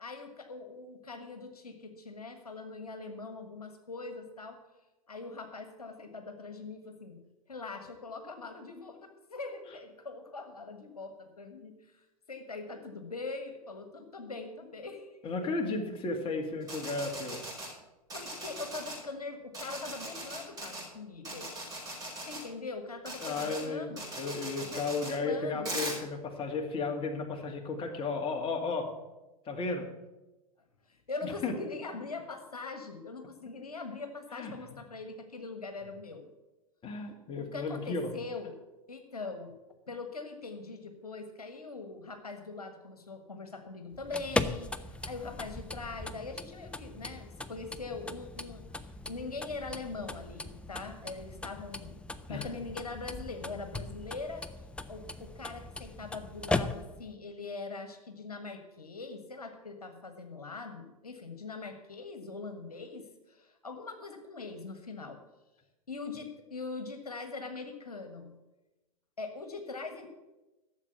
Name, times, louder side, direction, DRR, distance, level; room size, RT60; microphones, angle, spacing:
voice 1, 0.0-4.6 5.1-7.2 7.5-15.2 18.1-21.5 22.2-24.0 24.6-25.8 30.9-36.3 37.3-38.6 38.9-39.5 39.9-52.0 52.3-54.5 54.9-65.2 65.9-68.3 69.2-70.1, left 3 dB, 80° left, 6 dB, 1.4 m, -42 dB
voice 2, 15.2-17.4 23.2-28.9 29.5-29.9 31.2-31.5 34.4-34.5 36.8-38.1 52.3-52.5, left 3 dB, 25° left, 3 dB, 2.2 m, -34 dB
sound 1, 16.6-17.7 18.1-19.0 19.5-20.8 21.2-22.4 23.0-23.6 24.0-25.1 25.6-26.0, right 1 dB, 20° right, 5.9 m, -39 dB
sound 2, 43.9-57.1, left 2 dB, 5° left, 0.5 m, -38 dB
12.0 x 7.4 x 8.1 m, 1.0 s
figure-of-eight pair, 95°, 19 cm